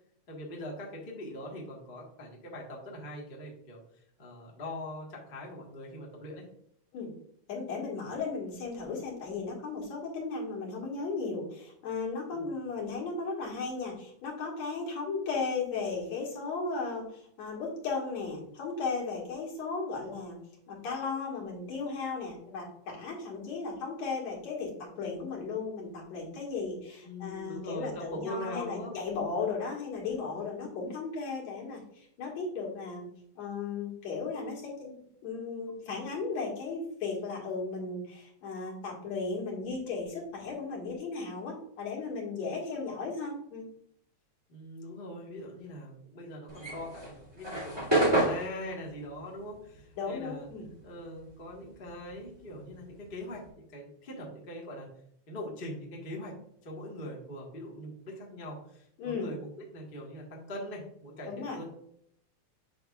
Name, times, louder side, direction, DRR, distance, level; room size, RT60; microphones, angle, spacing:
voice 1, 0.3-3.8 4.2-6.4 12.3-12.5 27.0-28.9 44.5-50.5 50.8-54.9 55.3-56.4 56.6-61.7, left 1 dB, 25° left, -2 dB, 1.2 m, -42 dB
voice 2, 7.5-20.4 20.7-33.1 33.4-34.9 35.2-43.6 50.0-50.7 59.0-59.3 61.2-61.6, left 4 dB, 70° left, -2 dB, 2.9 m, -35 dB
Mail in the mailslot, 46.5-51.2 51.5-53.5, right 1 dB, 10° right, 1.9 m, -30 dB
7.8 x 5.9 x 2.4 m, 0.71 s
omnidirectional pair, 3.3 m